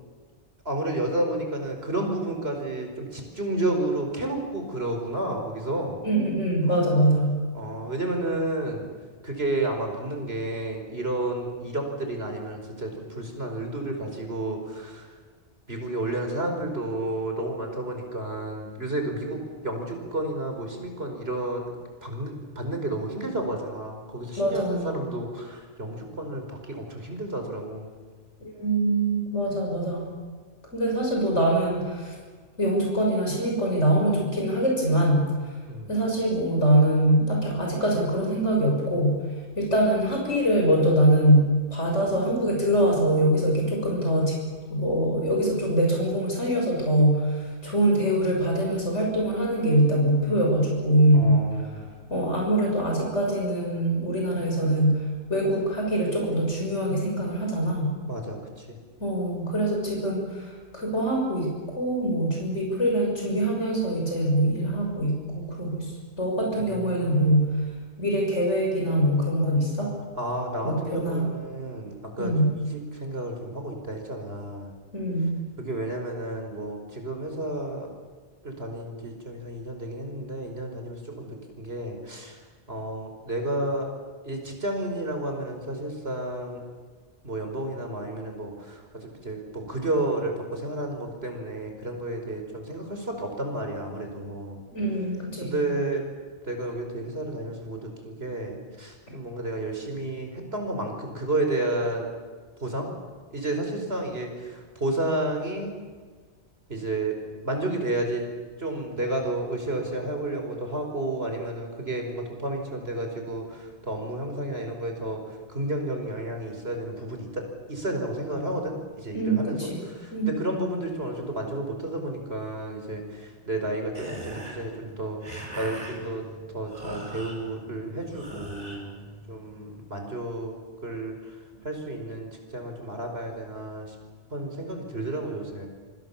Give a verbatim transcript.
아무래도 여자 보니까는 그런 부분까지 좀 집중적으로 캐먹고 그러구나 거기서. 응응응 맞아 맞아. 어 왜냐면은 그게 아마 붙는 게 이런 이력들이나 아니면 진짜 좀 불순한 의도를 가지고 미국에 올려는 사람들도 너무 많다 보니까 요새 그 미국 영주권이나 뭐 시민권 이런 받는, 받는 게 너무 힘들다고 하잖아. 거기서 맞아. 신뢰하는 사람도 영주권을 받기가 엄청 힘들다 하더라고. 음, 맞아, 맞아. 근데 사실 뭐 나는 영주권이나 시민권이 나오면 좋기는 하겠지만, 근데 음, 사실 뭐 나는 딱히 아직까지는 그런 생각이 없고, 일단은 학위를 먼저 나는 받아서 한국에 들어와서 여기서 이렇게 조금 더, 직- 뭐, 여기서 좀 내 전공을 살려서 더 좋은 대우를 받으면서 활동을 하는 게 일단 목표여가지고, 어, 어, 아무래도 아직까지는 우리나라에서는 외국 학위를 조금 더 중요하게 생각을 하잖아. 맞아, 그치. 어, 그래서 지금 그거 하고 있고, 뭐, 준비, 프리랜서 준비하면서 이제 뭐 일하고 있고, 그러고 있어. 너 같은 경우에는 뭐, 미래 계획이나 뭐 그런 건 있어? 아, 나 같은 목표나? 경우는 아까 좀 음, 이직 생각을 좀 하고 있다 했잖아. 음, 그게 왜냐면은 뭐 지금 회사를 다닌 지 좀 이상 이 년 되긴 했는데 이 년 다니면서 조금 느낀 게 어, 내가 이 직장인이라고 하면 사실상 뭐 연봉이나 뭐 아니면은 뭐 어차피 이제 뭐 급여를 받고 생활하는 것 때문에 그런 거에 대해 좀 생각할 수밖에 없단 말이야 아무래도. 음, 그치. 근데 내가 여기 되게 회사를 다니면서 뭐 느낀 게 좀 뭔가 내가 열심히 했던 것만큼 그거에 대한 보상? 이제 사실상 이게 보상이 이제 만족이 돼야지 좀 내가 더 으쌰으쌰 해보려고도 하고 아니면은 그게 뭔가 도파민처럼 돼가지고 더 업무 형성이나 이런 거에 더 긍정적인 영향이 있어야 되는 부분이 있다, 있어야 된다고 생각을 하거든 이제 일을 음, 하면서. 그치. 근데 그런 음, 부분들이 좀 어느 정도 만족을 못 하다 보니까 이제 내 나이가 좀 이제 늦기 전에 좀 더 나를 좀 더 더 잘 대우를 해주고 좀 만족을 할 수 있는 직장을 좀 알아봐야 되나 싶은 생각이 들더라고요 요새.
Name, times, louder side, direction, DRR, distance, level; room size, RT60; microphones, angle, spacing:
voice 1, 0.7-6.0 6.6-7.0 7.5-8.9 9.2-15.1 15.7-21.7 22.0-27.9 35.7-36.0 51.1-51.9 58.1-58.8 66.5-67.3 70.2-74.7 75.6-77.9 78.4-82.4 82.7-83.9 84.3-86.6 87.2-94.6 95.4-96.0 96.4-102.1 102.6-102.9 103.3-105.7 106.7-107.2 107.4-108.2 108.6-126.3 126.5-129.0 129.3-130.6 130.8-131.4 131.6-134.0 134.3-135.7, right 1 dB, 60° right, 3 dB, 5.3 m, -31 dB
voice 2, 6.0-7.3 24.4-25.0 28.4-30.1 30.7-32.1 32.6-35.2 35.9-39.2 39.6-44.4 44.7-51.4 52.1-55.0 55.3-57.9 59.0-67.5 68.0-69.9 70.6-71.3 72.2-72.5 74.9-75.4 94.7-95.5 119.1-119.9 120.1-120.3, right 1 dB, 90° left, -1 dB, 6.6 m, -23 dB
sound 1, 123.9-129.8, right 1 dB, 35° right, 5.9 m, -41 dB
27.0 x 25.5 x 7.3 m, 1.5 s
omnidirectional pair, 1.2 m